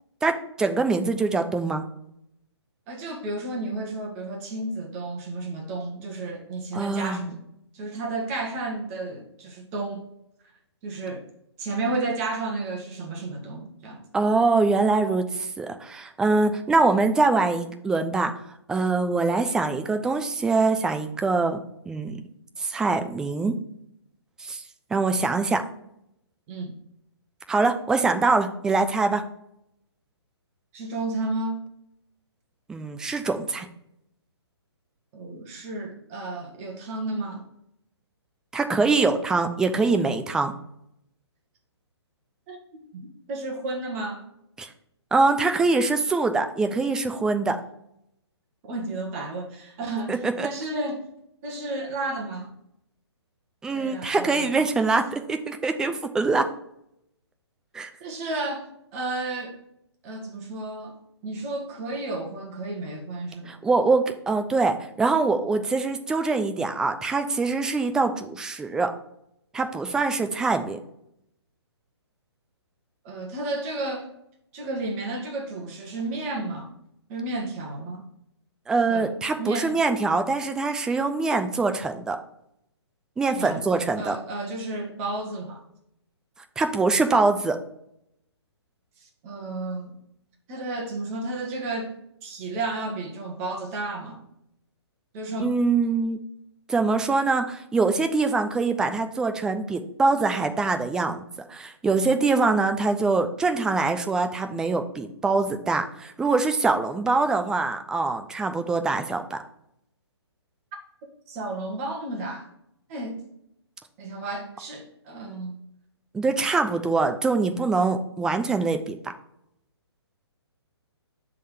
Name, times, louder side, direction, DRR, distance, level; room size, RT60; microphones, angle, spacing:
voice 1, 0.2-1.9 6.7-7.2 14.1-18.3 18.7-21.6 21.9-22.2 22.6-23.5 24.4-24.6 24.9-25.6 27.5-29.2 32.7-33.7 38.5-40.5 44.6-44.7 45.1-47.6 50.1-50.5 53.6-56.4 57.7-57.9 63.5-68.9 69.5-70.8 78.7-82.2 83.2-84.2 86.6-87.6 95.4-96.2 96.7-101.2 101.5-109.4 116.1-119.0, right 3 dB, 5° right, 7 dB, 0.3 m, -24 dB
voice 2, 2.9-7.4 7.7-10.1 10.8-11.2 11.6-14.0 26.5-26.7 30.7-31.7 35.1-37.4 42.5-42.6 42.9-44.2 48.6-51.0 51.4-52.5 53.7-54.6 58.0-59.5 60.0-61.0 61.2-63.6 73.0-74.1 74.5-76.7 77.1-78.0 78.9-79.8 83.3-85.6 89.0-89.9 90.5-91.9 92.2-94.2 95.1-95.6 111.3-112.5 112.9-113.2 114.0-115.6, right 2 dB, 30° right, 1 dB, 1.5 m, -32 dB
6.7 x 3.8 x 6.4 m, 0.77 s
hypercardioid pair, 140°, 14 cm